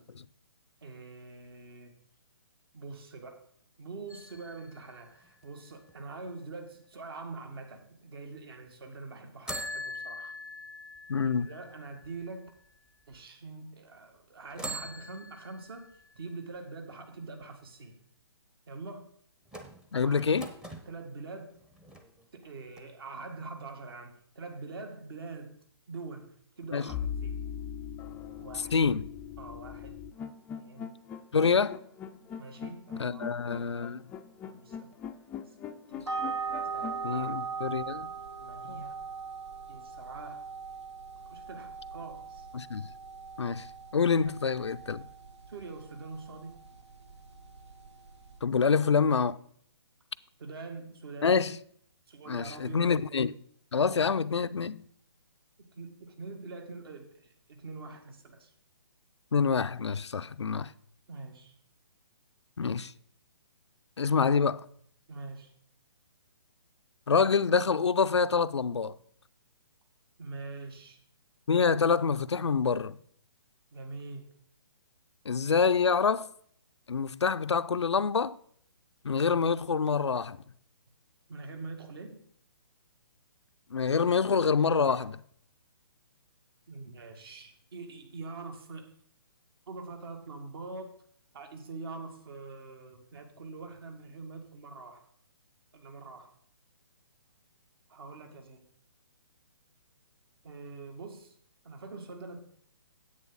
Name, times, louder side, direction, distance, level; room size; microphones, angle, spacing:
voice 1, 0.8-2.0 2.7-3.4 3.8-10.3 11.2-12.5 13.1-17.9 18.7-19.0 20.0-20.2 20.9-21.5 22.3-25.5 25.9-26.3 26.6-27.4 28.4-28.8 29.4-30.0 30.6-30.9 31.3-31.5 32.4-33.3 34.4-34.9 35.5-35.6 35.9-36.0 36.7-37.3 38.4-39.0 39.7-40.4 41.3-42.5 45.5-46.6 50.4-51.5 52.1-52.9 55.8-58.5 61.1-61.5 65.1-65.5 70.2-71.0 73.7-74.2 81.3-82.2 86.7-88.9 89.7-90.9 91.3-95.0 95.7-96.3 97.9-98.6 100.4-101.3 101.6-102.4, right 3 dB, 60° right, 2.0 m, -44 dB
sound 1, 4.1-5.9 9.5-12.6 13.1-13.2 14.5-16.3 19.5-20.9 21.5-22.5 22.8-22.9, equal, 5° right, 0.7 m, -43 dB
voice 2, 11.1-11.5 19.9-20.5 26.7-26.9 28.7-29.1 31.3-31.8 33.0-34.0 37.0-38.1 38.7-38.8 42.5-42.9 43.4-43.7 43.9-45.0 48.4-49.4 51.2-51.6 52.3-53.3 53.7-54.8 59.3-60.7 62.6-62.9 64.0-64.7 67.1-68.9 71.5-73.0 75.3-76.3 76.9-78.4 79.0-80.4 83.7-85.2, left 5 dB, 90° left, 0.5 m, -26 dB
Scanner Reel, 26.9-37.1, left 8 dB, 10° left, 0.4 m, -40 dB
sound 2, 36.0-48.4, right 5 dB, 85° right, 1.9 m, -40 dB
9.6 x 8.2 x 4.0 m
hypercardioid pair, 140°, 14 cm